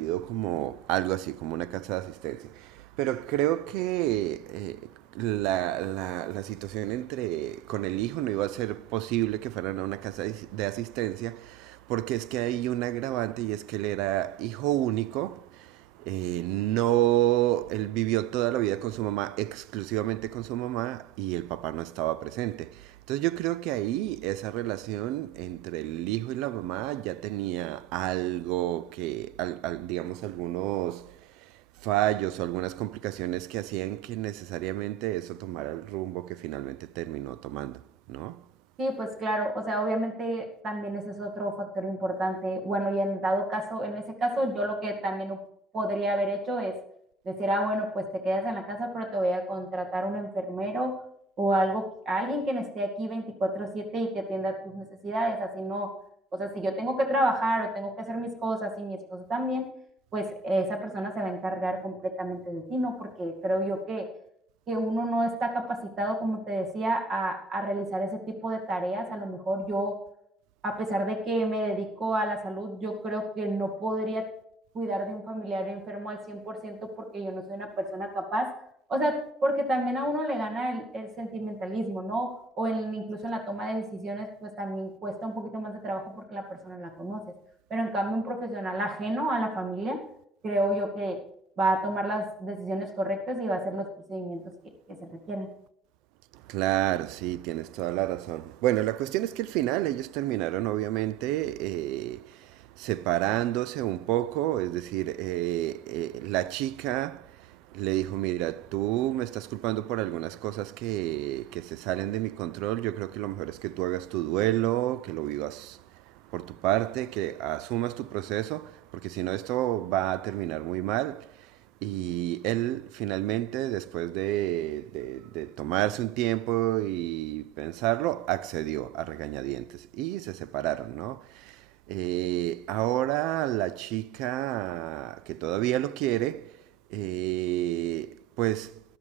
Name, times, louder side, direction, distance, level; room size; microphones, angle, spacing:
voice 1, 0.0-38.4 96.3-136.6 136.9-138.8, right 15 dB, 75° right, 0.4 m, -30 dB
voice 2, 38.8-45.4 45.7-46.7 47.2-51.0 51.4-55.9 56.3-59.7 60.1-64.1 64.7-70.0 70.6-74.3 74.7-78.5 78.9-87.2 87.7-90.0 90.4-91.2 91.6-94.4 95.0-95.5, right 1 dB, 40° right, 2.3 m, -30 dB
12.5 x 11.5 x 4.8 m
cardioid pair, 120°, 0 cm